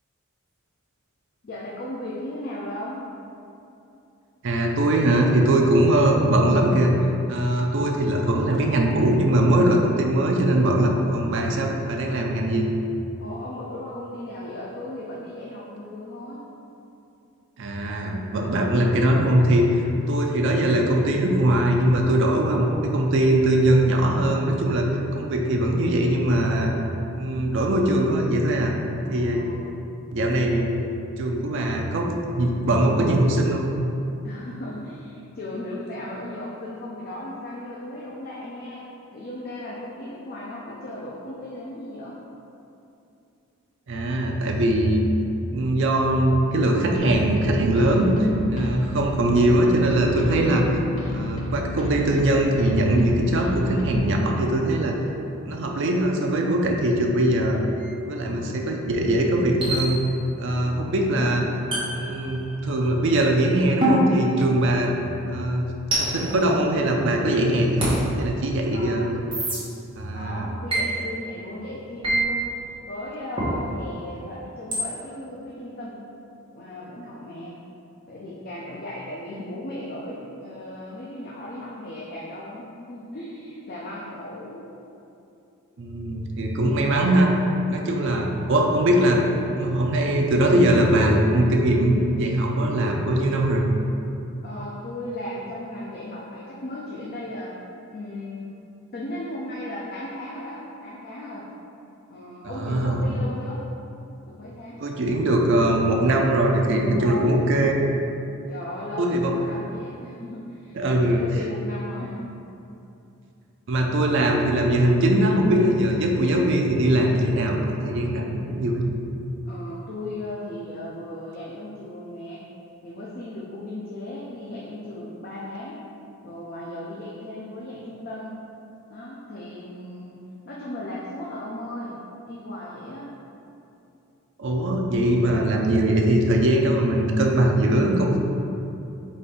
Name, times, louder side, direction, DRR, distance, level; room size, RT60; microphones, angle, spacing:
voice 1, 1.4-3.0 13.2-16.5 18.3-18.6 29.2-29.7 34.2-38.8 39.1-42.2 58.1-58.7 60.4-60.9 68.7-69.2 70.1-72.5 72.8-76.1 76.5-77.6 78.1-84.7 87.8-88.2 94.4-97.5 97.9-98.5 98.9-101.5 102.1-103.6 104.3-104.8 106.9-107.5 108.5-112.4 119.5-122.4 122.8-125.8 126.2-128.5 128.9-130.2 130.5-131.9 132.3-133.1, left 1 dB, 40° left, -6 dB, 0.5 m, -36 dB
voice 2, 4.4-6.9 7.3-12.6 17.6-26.7 27.2-28.7 29.1-29.4 30.1-30.7 31.2-33.6 43.9-45.0 45.5-50.8 51.1-54.9 55.4-57.6 58.0-60.0 60.4-61.5 61.9-64.9 65.3-65.7 65.9-69.0 70.0-70.5 85.8-87.3 87.7-89.3 89.6-93.6 102.5-103.1 104.8-107.8 109.0-109.3 110.8-111.2 113.7-119.0 134.4-138.2, right 1 dB, 55° right, 1 dB, 0.4 m, -21 dB
FL Beat with tension, 47.0-54.0, left 1 dB, 65° left, 0.8 m, -31 dB
Digital UI Buttons Errors Switches Sounds (gs), 57.8-57.9 59.6-60.4 61.7-62.8 63.8-65.1 65.9-67.2 67.8-68.0 69.3-69.6 70.7-70.9 72.0-72.2 73.4-73.6 74.7-74.9, right 1 dB, 25° right, 1.1 m, -26 dB
4.1 x 2.6 x 4.8 m, 2.7 s
head